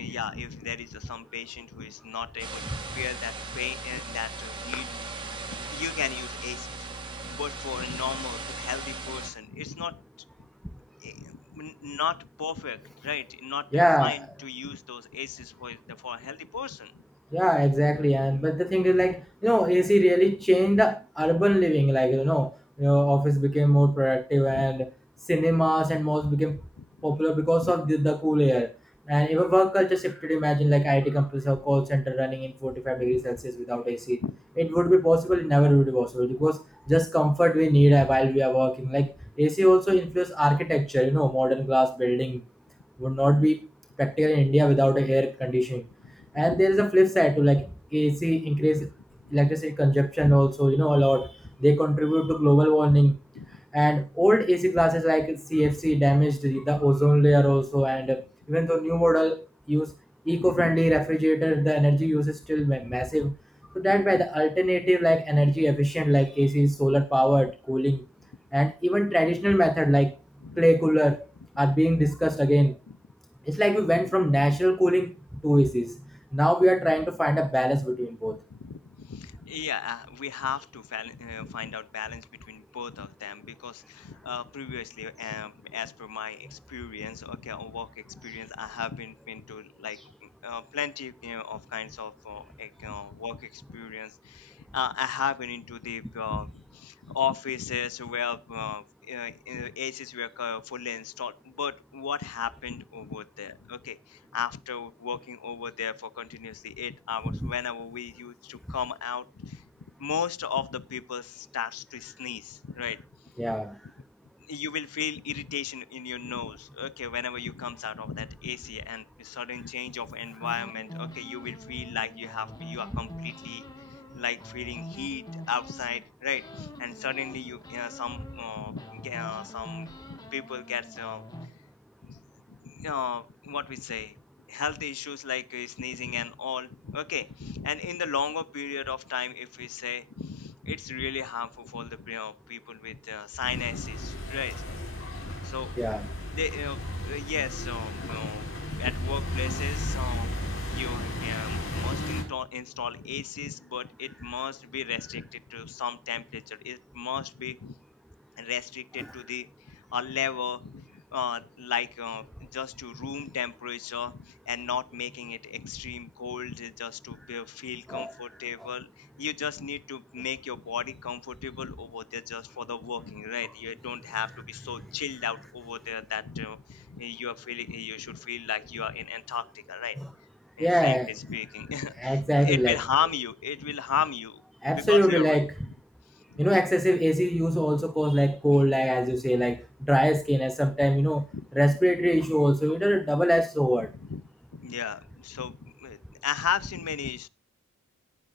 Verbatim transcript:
Yeah, if there is a, some patient who is not able to bear that pain and that uh, heat, you can use A Cs. But for a normal healthy person, it's not eh, n- not perfect, right? Not Yeah, designed to use those A Cs for the for a healthy person. yeah, exactly. And but the thing is, like, you know, A C really changed the urban living. Like, you know, you know, office became more productive, and cinemas and malls became popular because of the, the cool air. And if a work culture shifted, imagine like I T companies or call center running in forty-five degrees Celsius without A C. It would be possible. It never would be possible because just comfort we need uh, while we are working. Like A C also influence architecture. You know, modern glass building would not be practical in India without a air conditioning. And there is a flip side to like A C increase electricity consumption also, you know, a lot. They contribute to global warming. And old A C classes like C F C damaged the ozone layer also. And even though new model use eco-friendly refrigerator, the energy use is still ma- massive. So that by the alternative like energy efficient like A C, solar powered cooling, and even traditional method like clay cooler are being discussed again. It's like we went from natural cooling to A Cs. Now we are trying to find a balance between both. Yeah, uh, we have to fal- uh, find out balance between both of them because uh, previously, um, as per my experience, okay, or work experience, I have been into like mm, uh, plenty, you know, of kinds of uh, like, uh, work experience. Uh, I have been into the uh, offices where uh, uh, A Cs were uh, fully installed. But what happened over there? Okay, after working over there for continuously eight hours, whenever we used to come out, most of the people starts to sneeze, right? Yeah, You will feel irritation in your nose, okay, whenever you comes out of that AC, and a sudden change of environment, okay, you will feel like you have you are completely like feeling heat outside, right? And suddenly you uh, some uh, ge- uh, some people get uh, uh, what we say, health issues like uh, sneezing and all, okay. And in the longer period of time, if we say, it's really harmful for the, you know, people with uh, sinuses, right? So yeah, they uh, uh, yes, um, uh, at workplaces, uh, you um, must install, install A Cs, but it must be restricted to some temperature. It must be restricted to the uh, level uh, like uh, just to room temperature, and not making it extreme cold just to be, feel comfortable. You just need to make your body comfortable over there just for the working, right? You don't have to be so chilled out over there that uh, you are feeling you should feel like you are in Antarctica, right? And yeah, frankly speaking, exactly. it will Like, harm you, it will harm you because absolutely. you're Like, you know, excessive A C use also cause like cold, like as you say, like dry skin, and sometimes, you know, respiratory issue also. It is a double edged sword. yeah. So uh, I have seen many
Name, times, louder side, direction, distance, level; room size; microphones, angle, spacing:
voice 1, 0.0-4.9 5.5-6.9 7.2-10.0 11.0-17.0 24.5-24.6 27.6-27.7 34.2-34.3 46.3-46.6 49.2-49.3 53.1-53.5 60.4-60.7 64.1-64.3 70.4-70.6 78.2-109.6 110.0-113.0 114.5-131.2 132.1-132.2 132.5-134.1 134.5-144.6 145.4-145.7 146.3-150.3 150.7-157.7 158.4-180.0 180.6-185.4 186.3-186.6 191.3-191.5 194.0-194.2 194.5-197.3, left 7 dB, 90° left, 0.6 m, -35 dB
sound 1, 2.4-9.3, right 3 dB, 20° right, 2.3 m, -37 dB
voice 2, 13.7-14.1 17.3-22.5 22.8-24.9 25.3-26.6 27.0-28.7 29.1-34.2 34.6-42.4 43.0-43.7 44.0-45.8 46.3-48.9 49.3-53.2 53.7-58.2 58.5-59.9 60.3-63.3 63.7-68.0 68.5-70.2 70.6-71.3 71.6-72.7 73.5-75.1 75.4-76.0 76.3-78.4 88.3-88.4 89.9-90.0 113.4-113.8 145.8-146.1 167.9-168.1 180.6-181.1 182.0-182.8 184.6-185.5 186.4-191.3 191.5-193.9, equal, ahead, 0.5 m, -22 dB
sound 2, 120.4-126.0 126.3-128.5 128.8-131.5, left 1 dB, 15° left, 1.7 m, -44 dB
sound 3, 143.4-152.2, left 1 dB, 60° left, 5.3 m, -34 dB
18.5 x 10.0 x 2.5 m
head